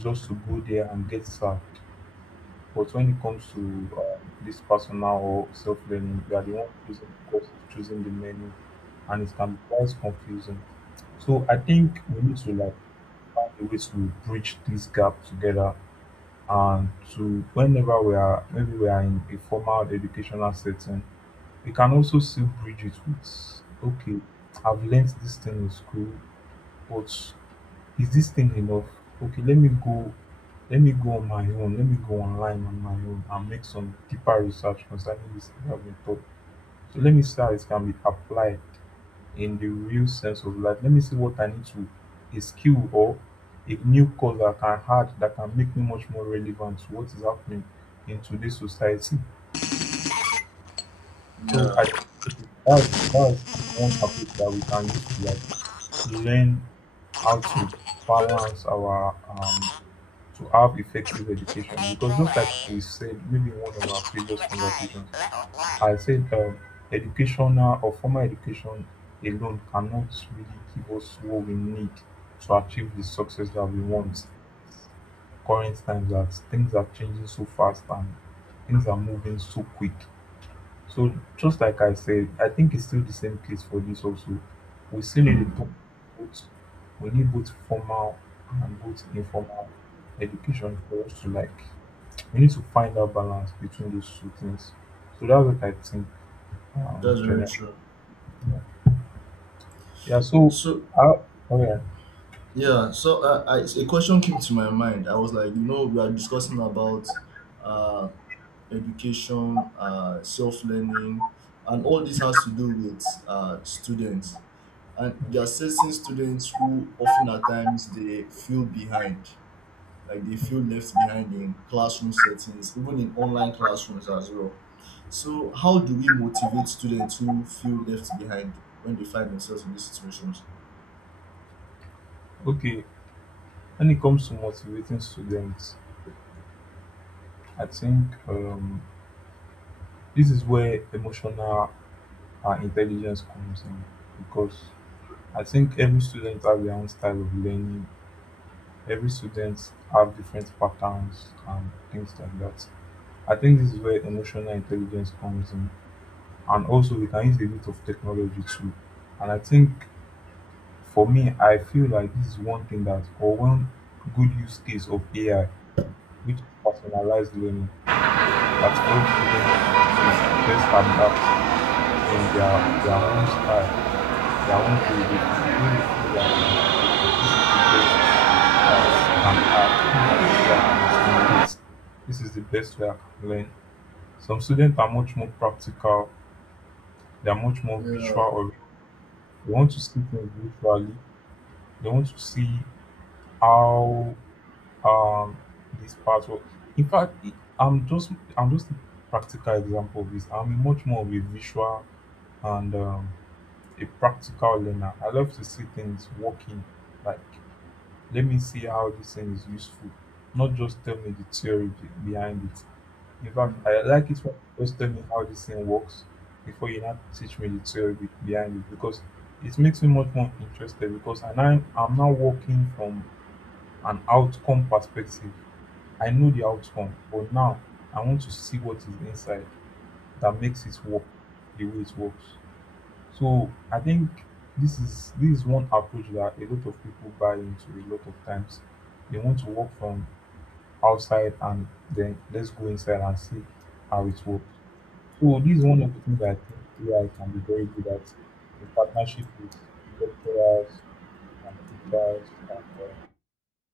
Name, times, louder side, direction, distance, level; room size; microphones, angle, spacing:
voice 1, 0.0-1.6 2.7-7.0 7.3-7.4 7.7-8.5 9.1-10.7 11.1-12.7 13.4-15.8 16.5-21.0 21.6-24.2 24.6-26.2 26.9-27.3 28.0-28.9 29.2-30.1 30.7-36.2 36.9-38.6 39.3-41.9 42.3-43.2 43.7-47.6 48.1-49.2 51.5-51.9 52.2-53.4 53.7-55.4 56.0-56.6 57.2-57.7 58.1-59.7 60.4-65.1 65.6-68.9 69.2-72.0 72.4-74.2 74.7-74.9 75.4-78.2 78.7-80.1 80.5-84.4 84.9-85.5 86.2-86.5 87.0-88.2 88.5-89.7 90.2-91.7 92.2-94.7 95.1-96.1 96.7-97.5 98.3-99.0 99.6-100.6 100.9-101.2 101.5-101.8 102.3-102.4 109.6-109.7 115.2-115.3 116.5-116.7 117.0-117.2 119.0-119.1 120.4-120.5 121.0-121.1 122.2-122.3 126.4-126.6 130.0-130.3 132.4-132.8 133.8-135.8 136.1-136.2 137.4-138.8 140.1-141.7 142.4-143.9 144.2-144.7 145.0-147.9 148.8-152.8 153.2-155.7 156.3-158.8 159.2-159.7 160.9-163.7 164.0-165.5 166.3-167.7 168.5-170.2 170.5-171.1 172.0-173.7 174.4-176.6 177.2-178.3 178.7-181.5 182.1-183.5 184.2-186.1 187.2-188.5 189.4-191.0 191.8-192.6 193.4-194.2 194.8-195.4 195.8-196.4 196.8-197.3 197.6-198.6 199.1-201.8 202.4-203.1 203.8-206.6 207.0-207.2 208.1-209.9 210.3-212.5 213.2-216.0 216.5-219.0 219.4-223.0 223.8-225.3 226.0-227.6 227.9-229.5 230.2-231.0 231.6-232.4 233.1-234.1 234.6-238.6 239.1-240.1 240.8-243.5 243.9-244.4 245.2-246.4 246.8-248.0 248.8-249.5 250.0-250.6 251.4-251.6 251.9-252.9, left 1 dB, 5° left, 0.8 m, -24 dB
sound 1, 49.5-50.8 51.5-56.3 57.1-58.5 59.4-59.8 61.1-62.8 63.7-65.9, left 9 dB, 45° left, 0.6 m, -29 dB
voice 2, 51.4-51.8 73.9-74.1 85.2-85.6 97.0-97.7 100.0-100.1 100.5-100.8 102.5-107.1 107.6-108.1 108.7-111.2 111.6-114.3 115.0-119.2 120.1-122.3 122.8-124.5 125.1-128.5 128.8-130.4 165.8-165.9 187.8-188.2 213.4-213.6 223.0-223.1 223.8-223.9 226.0-226.1 251.6-252.0 252.5-253.1, right 6 dB, 45° right, 1.2 m, -26 dB
sound 2, 167.9-181.5, right 14 dB, 70° right, 0.5 m, -20 dB
5.5 x 4.8 x 4.0 m
cardioid pair, 75°, 31 cm